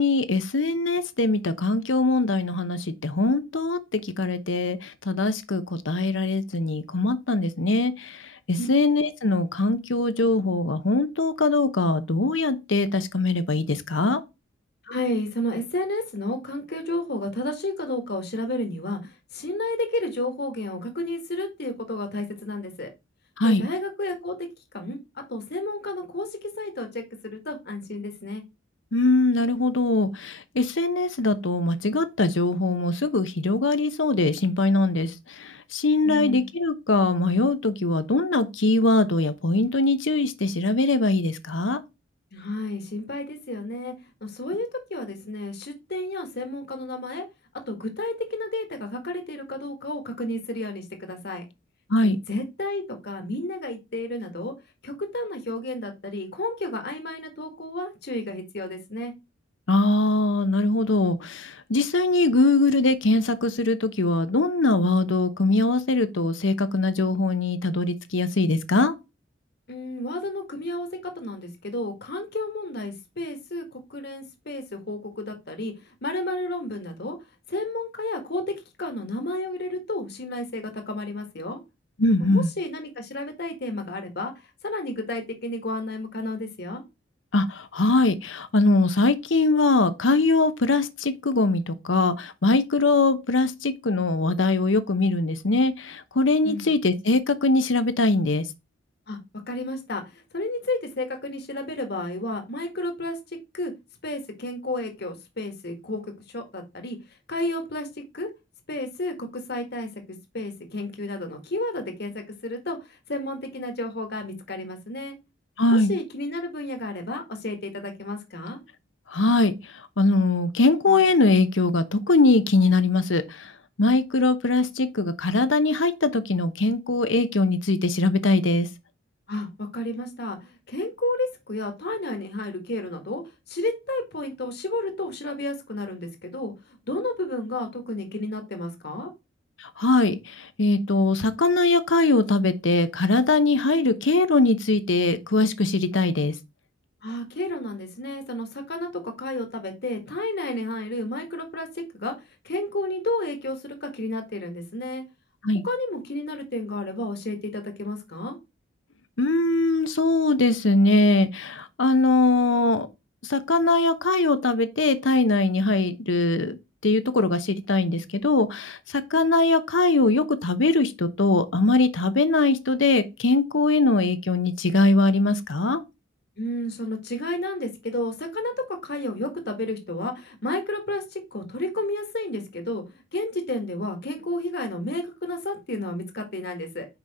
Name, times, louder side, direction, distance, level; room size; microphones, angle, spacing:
voice 1, 0.0-8.2 8.5-14.2 23.4-23.7 28.9-41.8 51.9-52.2 59.7-68.9 82.0-82.5 87.3-98.4 115.6-115.9 119.1-119.5 120.0-123.5 123.8-128.7 139.8-146.3 155.4-155.6 159.2-162.9 163.3-166.6 166.8-175.8, left 2 dB, 80° left, 0.9 m, -22 dB
voice 2, 14.9-19.0 19.3-22.9 23.4-24.3 24.7-25.0 25.3-26.3 26.6-28.4 36.0-36.5 42.3-43.9 44.2-47.3 47.7-51.4 52.0-54.5 54.8-59.1 69.7-70.9 71.2-75.7 76.0-77.2 77.5-81.6 82.2-84.3 84.6-86.8 96.4-96.7 99.1-99.2 99.5-100.0 100.3-103.2 103.5-103.7 104.0-106.0 106.3-107.0 107.3-107.9 108.1-108.3 108.7-112.8 113.1-115.2 115.7-118.6 129.3-133.2 133.5-136.5 136.9-139.1 147.0-152.2 152.4-155.0 155.6-158.4 176.4-182.8 183.1-186.9, left 1 dB, 60° left, 1.8 m, -31 dB
6.0 x 5.2 x 4.3 m
head